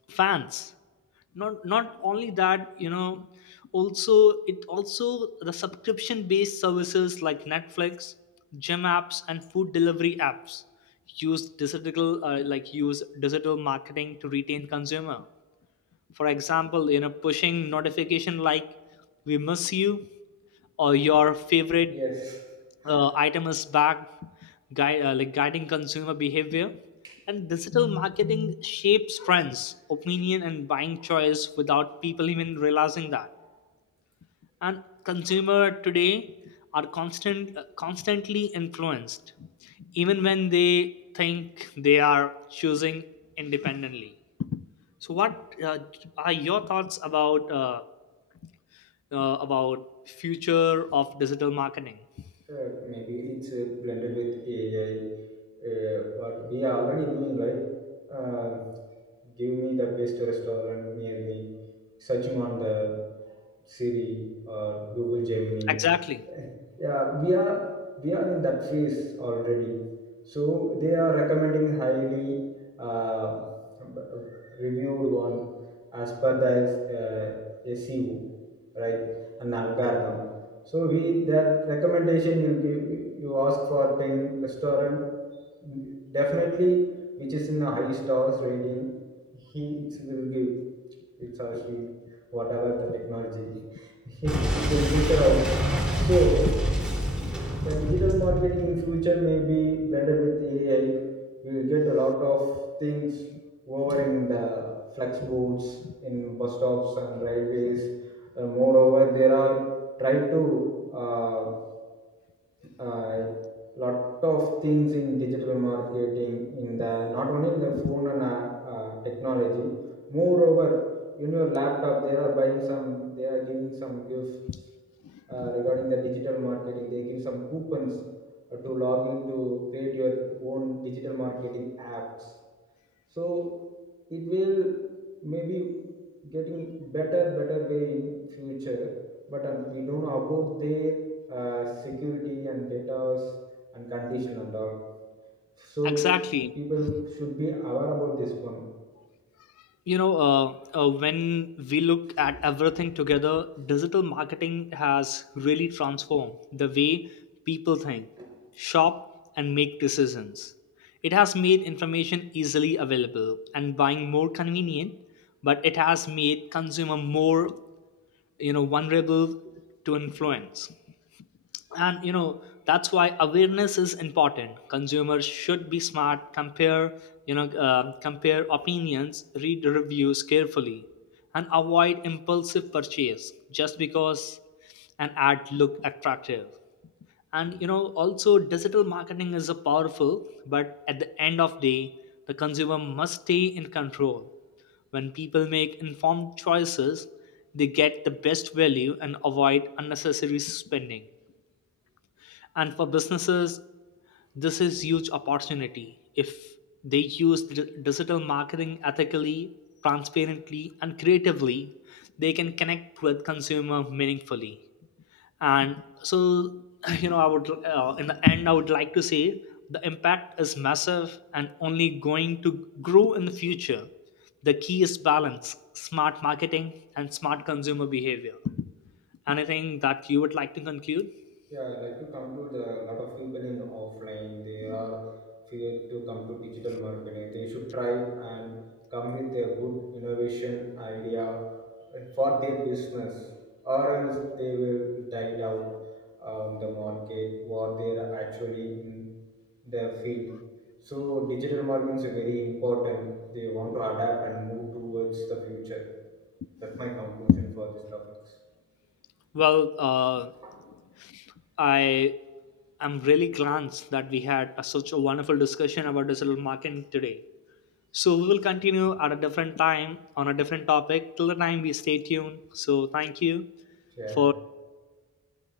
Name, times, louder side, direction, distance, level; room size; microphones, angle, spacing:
voice 1, 0.1-0.7 1.4-3.3 3.7-8.1 8.5-10.6 11.1-15.2 16.2-18.7 19.3-20.1 20.8-22.0 22.8-24.1 24.7-26.8 27.3-33.3 34.6-36.3 36.7-39.2 39.9-43.0 43.4-44.1 44.4-44.6 45.1-45.9 46.2-47.8 49.1-49.8 50.2-52.0 65.7-66.3 117.8-117.9 124.5-124.6 125.3-125.5 145.8-146.5 149.9-157.1 157.5-158.1 158.6-159.0 159.4-160.5 161.0-164.9 165.4-167.6 168.4-169.4 169.9-170.7 171.7-172.4 172.7-177.0 177.3-180.8 181.3-184.4 185.0-186.5 187.3-191.9 192.3-194.2 194.9-197.0 197.5-201.0 202.6-203.6 204.4-205.9 206.2-206.4 206.8-209.5 209.8-211.7 212.2-214.6 215.4-219.4 219.7-223.9 224.4-228.7 229.3-231.1 234.6-234.9 257.3-257.5 259.3-260.3 261.1-261.2 261.6-262.2 262.8-267.2 267.9-273.5 274.2-274.3, left 9 dB, 75° left, 0.3 m, -25 dB
voice 2, 21.9-22.4 22.8-22.9 52.5-55.1 55.6-57.6 58.1-58.6 59.4-61.4 62.0-63.0 63.7-65.7 66.3-66.4 66.8-67.6 68.0-69.8 70.3-72.4 72.8-73.5 73.8-74.2 74.5-75.4 75.9-77.3 77.6-78.2 78.7-79.0 79.4-80.2 80.7-85.0 85.6-86.9 87.2-88.9 89.5-90.5 91.2-91.9 92.3-95.5 96.0-96.5 97.6-101.0 101.4-102.5 102.8-103.2 103.7-107.9 108.3-109.6 110.0-111.5 112.8-113.3 113.7-119.7 120.1-120.8 121.2-124.3 125.3-127.9 128.5-132.1 133.2-133.5 134.1-134.7 135.2-135.7 136.2-138.9 139.3-141.0 141.3-143.3 143.7-144.7 145.7-146.0 146.5-148.6 158.2-158.3 187.5-187.6 204.7-204.8 231.5-235.0 235.5-238.5 238.9-241.4 241.9-243.1 243.6-245.6 246.2-249.0 249.6-250.3 250.9-255.8 256.6-257.3 257.6-258.0 274.0-274.2, right 1 dB, 20° right, 4.5 m, -28 dB
Boom, 94.2-99.8, equal, 5° right, 3.5 m, -27 dB
22.5 x 14.5 x 2.6 m
head